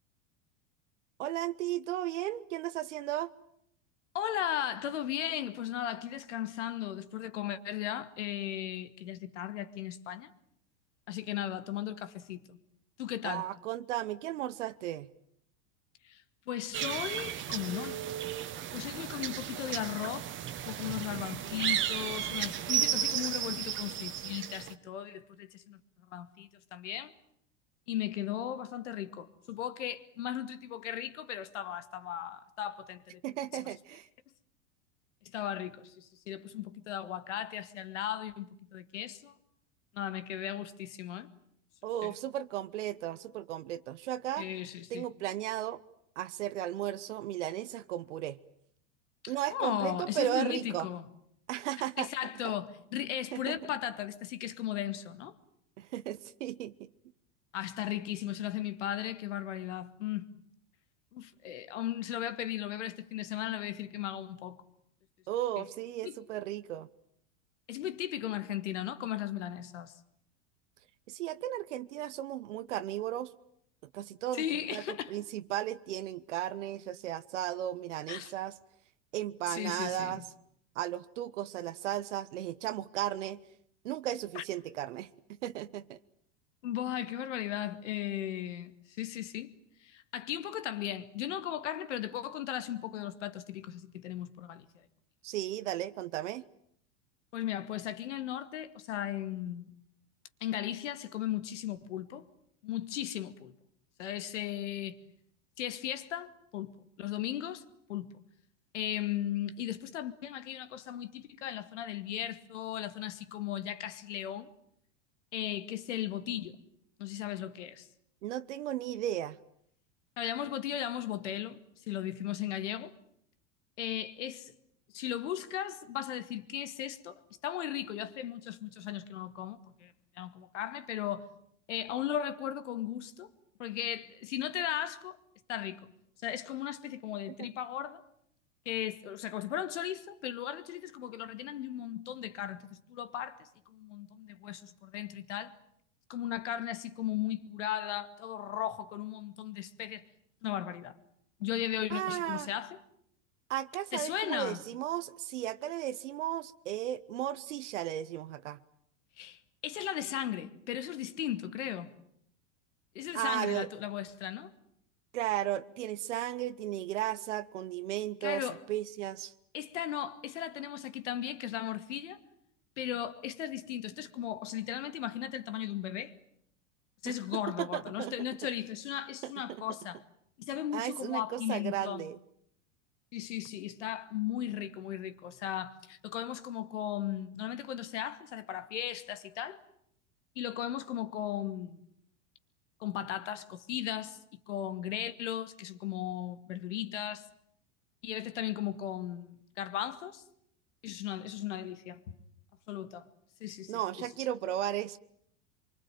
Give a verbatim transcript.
Hola, Anti, ¿todo bien? ¿Qué andas haciendo? Hola, ¿todo bien? Pues nada, aquí descansando después de comer ya, eh, que ya es de tarde aquí en España. Así que nada, tomando el cafecito. ¿Tú qué Ah, tal? contame, ¿qué almorzaste? Pues hoy, uy, no, pues hoy me comí un poquito de arroz, con unos garbancitos, unas, me hice así como un revueltito con setitas y todo, y después le eché así unos garbancitos también, y me quedó bastante rico. Supongo que más nutritivo que rico, pero estaba, estaba, estaba potente, le eché así como unas especias. Estaba rico, sí, sí, sí. Le puse un poquito de aguacate hacia al lado y un poquito de queso. Nada, me quedé a gustísimo, ¿eh? Sí, Uf, sí. súper completo, súper completo. Yo acá Sí, sí, tengo sí. planeado hacer de almuerzo milanesas con puré. No es Oh, completo, ese es pero muy es rico. mítico. Exacto. Ri- Es puré de patata, de este sí que es como denso, ¿no? Sí. Ah, está riquísimo. Se lo hace mi padre, qué barbaridad. Mm. Uf, eh, aún se lo voy a pedir, lo voy a ver este fin de semana, le voy a decir que me haga un poco. Sí, sí, sí, Uf, sí. sí, es súper rico. Es muy típico en Argentina, ¿no? Comer las milanesas. Sí, acá en Argentina somos muy carnívoros. Casi todos nuestros Sí. platos principales tienen carne, ya sea asado, milanesas, Sí, sí, empanadas, sí. a los tucos, a las salsas, les echamos carne. Nunca hay suficiente carne. Buah, qué barbaridad. Eh, sí, sí, sí. Aquí un poco también. Yo no como carne, pero te puedo contar así un poco de los platos típicos así que tenemos por Galicia de comida. Sí, dale, contame. Pues mira, pues aquí en el norte, o sea, en, en Galicia se come muchísimo pulpo, muchísimo pulpo. O sea, es, eh, si es fiesta, pulpo. Los domingos, pulpo. Eh, y después también aquí hay una cosa muy típica en la zona del Bierzo, en la zona así como ya casi León, eh, que es el botillo. No sé si sabes lo que es. No tengo ni idea. Lo llamamos botillo, lo llamamos botelo, si lo decimos en gallego. Eh, es, si lo buscas, vas a decir, ¿qué es esto? Está muy rico. Yo hace muchos, muchos años que no lo como, porque ya no como carne, pero eh, aún lo recuerdo con gusto, porque si no te da asco, está rico. O sea, es como una especie como de tripa gorda, que es, o sea, como si fuera un chorizo, pero en lugar de chorizo es como que lo rellenan de un montón de carne. Entonces tú lo partes y con un montón de huesos por dentro y tal. Es como una carne así como muy curada, todo rojo, con un montón de especias. Una barbaridad. Yo a día de hoy no sé cómo se Ah, hace. acá, ¿Te ¿sabés cómo le suena? decimos? Sí, acá le decimos eh, morcilla, le decimos acá. Esa es la de sangre, pero eso es distinto, creo. Es de Ah, sangre la, tu- la vuestra, ¿no? claro, tiene sangre, tiene grasa, condimentos, Claro, especias. esta no, esa la tenemos aquí también, que es la morcilla, pero esta es distinto. Esto es como, o sea, literalmente imagínate el tamaño de un bebé. O sea, es gordo, gordo, no es, no es chorizo, es una, es una cosa. Y sabe Ah, mucho es como una a cosa grande. pimentón. Sí, sí, sí, está muy rico, muy rico. O sea, lo comemos como con. Normalmente cuando se hace, se hace para fiestas y tal. Y lo comemos como con, con patatas cocidas y con grelos, que son como verduritas. Y a veces también como con garbanzos. Eso es una, eso es una delicia. Absoluta. Sí, sí, sí, No, sí, ya sí. quiero probar eso.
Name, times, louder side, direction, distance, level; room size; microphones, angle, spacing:
voice 1, 1.2-3.3 13.2-15.1 33.2-34.1 41.8-44.5 44.9-45.8 46.2-48.4 49.3-50.9 51.5-52.1 52.4-52.5 53.3-53.6 55.8-56.9 65.3-66.9 71.1-73.3 73.9-74.4 74.7-74.8 75.1-78.6 79.1-80.2 80.7-83.4 83.8-85.1 85.4-86.0 95.2-96.4 118.2-119.4 137.4-137.5 151.9-152.5 153.5-158.6 163.1-163.7 165.1-169.3 177.1-177.2 177.6-178.1 179.2-179.6 180.7-182.2 203.7-205.0, right 13 dB, 80° right, 1.1 m, -35 dB
voice 2, 4.1-10.3 11.1-12.6 13.0-13.4 16.0-16.2 16.5-18.0 18.7-20.3 20.7-25.8 26.1-27.1 27.9-33.2 33.5-33.6 35.2-39.3 39.9-41.3 42.0-42.1 44.4-45.1 49.2-51.0 52.0-55.3 57.5-60.3 61.1-64.6 65.6-65.7 66.0-66.2 67.7-69.9 74.3-75.1 78.1-78.3 79.5-80.2 84.3-84.4 86.6-89.5 89.8-94.9 97.3-99.7 100.4-102.2 102.6-103.5 104.0-105.0 105.6-107.6 107.9-108.2 108.7-114.5 115.3-116.6 117.0-117.9 120.2-121.6 121.9-122.9 123.8-124.5 124.9-127.1 127.4-131.3 131.7-133.3 133.6-135.2 135.5-135.9 136.2-138.0 138.7-145.5 146.1-150.0 150.4-151.0 151.4-152.8 153.9-154.6 159.2-161.9 162.9-164.5 168.2-168.6 169.5-172.2 172.8-176.1 177.0-180.0 180.4-182.1 183.1-189.6 190.4-191.8 192.8-197.3 198.0-200.2 200.8-202.2 202.7-203.1 203.4-203.8, left 11 dB, 85° left, 2.3 m, -36 dB
sound 1, 16.7-24.7, right 11 dB, 35° right, 1.6 m, -34 dB
25.0 x 24.5 x 9.2 m
supercardioid pair, 130°, 35 cm